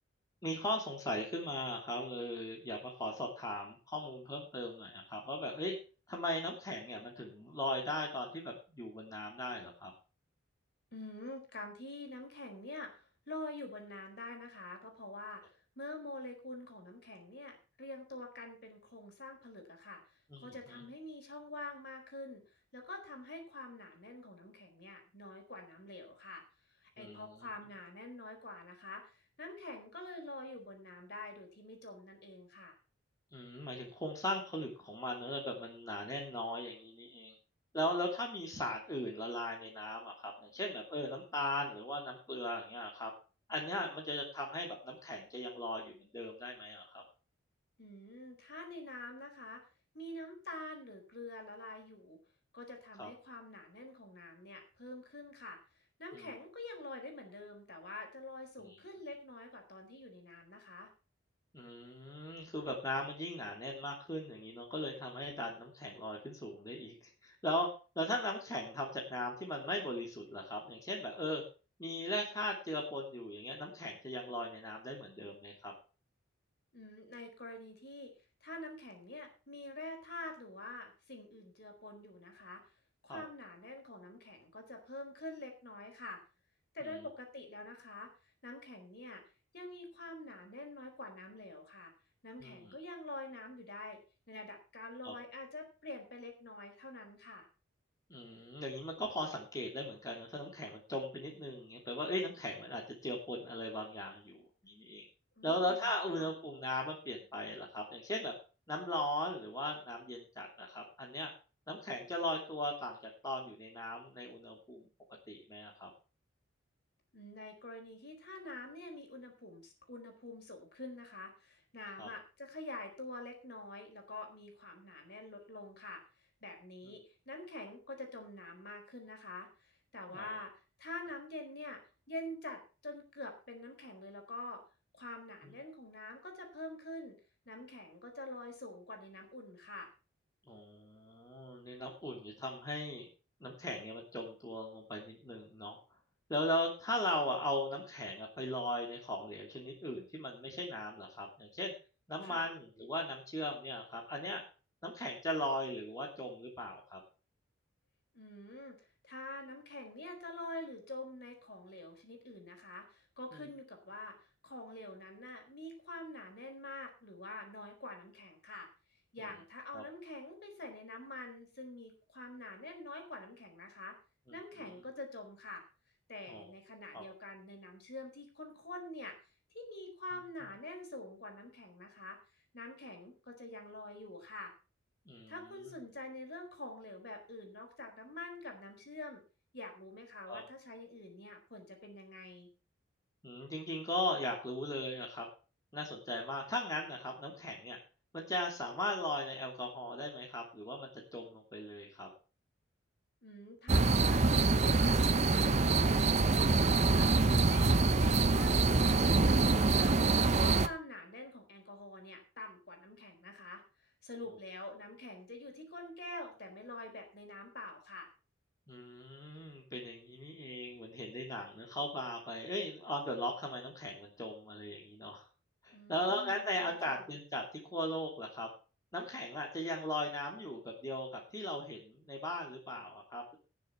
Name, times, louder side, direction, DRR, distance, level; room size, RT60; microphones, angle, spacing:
voice 1, 0.4-5.7 6.1-9.9 20.3-20.8 27.0-27.2 33.3-37.3 37.7-43.1 43.5-47.0 53.0-53.1 56.1-56.3 58.7-58.8 61.5-66.9 67.2-67.7 68.0-71.4 71.8-75.7 83.1-83.2 92.4-92.7 95.0-95.1 98.1-105.0 105.4-108.3 108.7-111.3 111.7-113.0 113.2-114.9 115.3-115.9 122.0-122.1 130.1-130.3 140.5-143.1 143.4-145.8 146.3-151.7 152.1-154.4 154.8-157.0 169.7-169.8 176.3-176.5 176.9-177.0 185.1-185.3 190.3-190.4 193.2-195.2 195.7-197.8 198.1-202.1 207.5-207.7 218.7-225.3 225.6-228.5 228.9-233.4, left 1 dB, 20° left, 0 dB, 3.0 m, -38 dB
voice 2, 10.9-20.0 20.4-22.4 22.7-26.4 26.8-32.8 47.8-49.6 49.9-52.2 52.5-60.9 76.7-78.1 78.4-82.6 83.0-86.2 86.7-88.1 88.4-89.2 89.5-91.9 92.2-94.0 94.3-97.5 105.4-106.3 117.1-126.0 126.4-127.0 127.3-130.5 130.8-131.8 132.1-134.6 134.9-137.2 137.5-139.9 152.2-152.5 158.1-168.7 169.1-174.0 174.3-175.6 176.1-179.2 179.5-182.2 182.5-184.5 185.3-189.2 189.5-192.5 203.2-209.9 210.3-218.1 225.7-227.1, left 2 dB, 55° left, 4 dB, 4.4 m, -47 dB
sound 1, 203.7-210.7, right 3 dB, 35° right, 0.8 m, -26 dB
18.0 x 7.3 x 4.6 m, 0.34 s
head